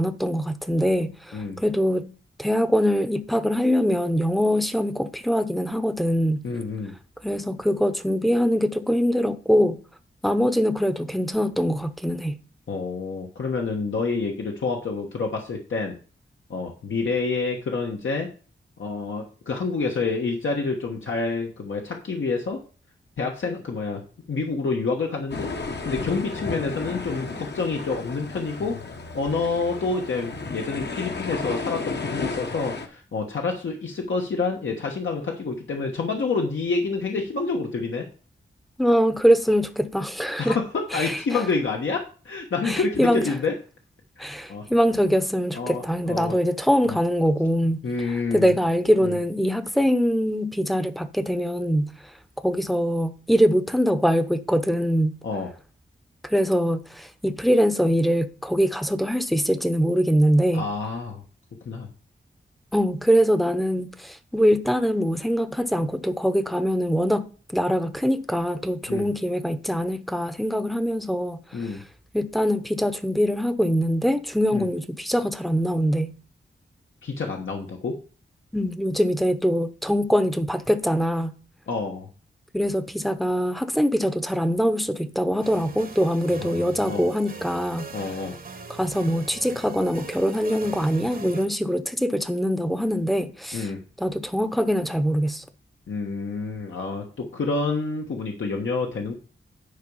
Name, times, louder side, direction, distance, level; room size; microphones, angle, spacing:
voice 1, 0.0-2.1 2.4-6.4 7.2-9.8 10.2-12.4 38.8-40.6 40.9-41.4 42.6-43.3 44.2-47.8 48.1-51.9 52.4-55.2 56.2-60.7 62.7-67.3 67.5-71.8 72.1-76.1 78.5-81.4 82.5-87.9 88.7-93.7 94.0-95.4, equal, ahead, 0.7 m, -23 dB
voice 2, 6.4-6.9 12.7-15.9 16.5-18.3 18.8-22.6 23.2-24.0 24.3-25.5 25.8-28.8 29.1-38.0 40.4-43.5 44.2-44.6 45.5-46.3 46.9-47.0 47.8-48.6 49.0-49.2 55.2-55.5 60.5-61.2 61.6-61.9 68.9-69.1 71.5-71.8 74.5-74.7 77.0-78.0 81.7-82.1 86.4-86.6 86.9-87.1 87.9-88.4 93.5-93.8 95.9-99.1, left 4 dB, 75° left, 1.3 m, -28 dB
sound 1, 25.3-32.9, left 4 dB, 60° left, 1.2 m, -33 dB
sound 2, 85.4-91.5, right 5 dB, 45° right, 0.9 m, -41 dB
10.5 x 4.8 x 5.5 m
wide cardioid pair, 130°, 20 cm